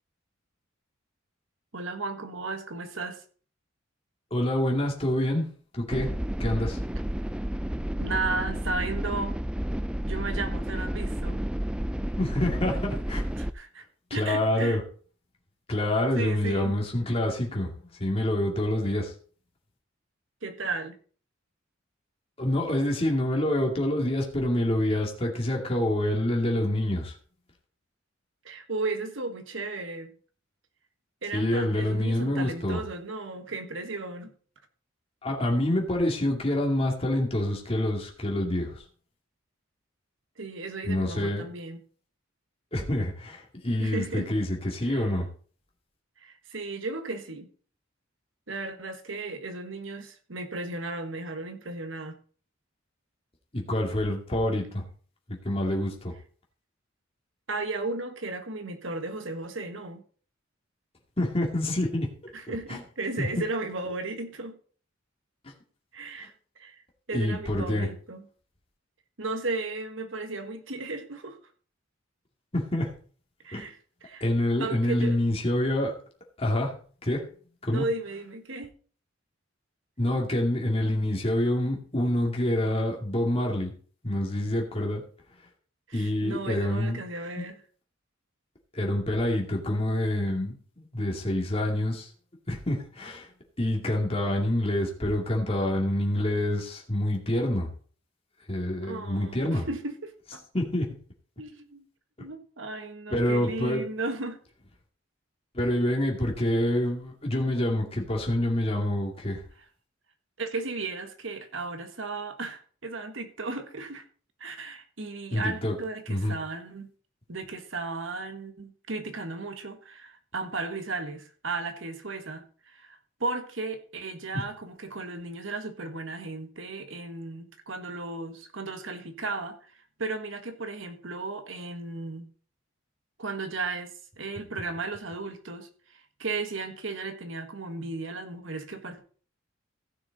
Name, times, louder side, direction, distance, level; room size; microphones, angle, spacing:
voice 1, 1.7-3.2 8.0-9.4 10.1-11.4 13.4-13.8 14.1-14.8 16.1-16.7 20.4-21.0 28.4-30.1 31.2-34.3 40.4-41.8 43.8-44.3 44.8-45.1 46.2-47.5 48.5-52.2 57.5-60.0 62.3-64.6 65.9-66.3 66.6-66.8 67.1-68.3 69.2-71.4 73.4-73.7 74.0-74.2 74.6-75.2 77.7-78.7 85.9-87.6 98.8-100.4 101.4-101.8 102.2-104.4 110.4-114.0 114.4-116.9 117.3-129.7 130.0-132.3 133.2-139.0, right 3 dB, 70° right, 1.4 m, -35 dB
voice 2, 4.3-5.5 5.7-6.1 6.4-6.8 12.2-13.2 14.1-14.8 15.7-17.7 18.0-19.1 22.4-27.2 31.3-32.8 35.2-38.8 40.8-41.4 42.7-45.3 53.5-54.8 55.3-56.1 61.2-62.1 62.5-62.8 63.2-63.3 67.1-67.9 72.5-72.9 73.5-73.6 74.2-75.9 76.4-76.7 77.0-77.2 77.6-77.8 80.0-83.7 84.0-85.0 85.9-87.0 87.4-87.5 88.7-92.1 92.5-93.3 93.6-97.7 98.5-99.7 100.5-100.9 103.1-103.9 105.5-109.4 115.3-115.7 116.1-116.3, left 1 dB, 30° left, 2.3 m, -27 dB
sound 1, 5.9-13.5, equal, 5° right, 0.4 m, -31 dB
15.5 x 6.5 x 4.1 m
head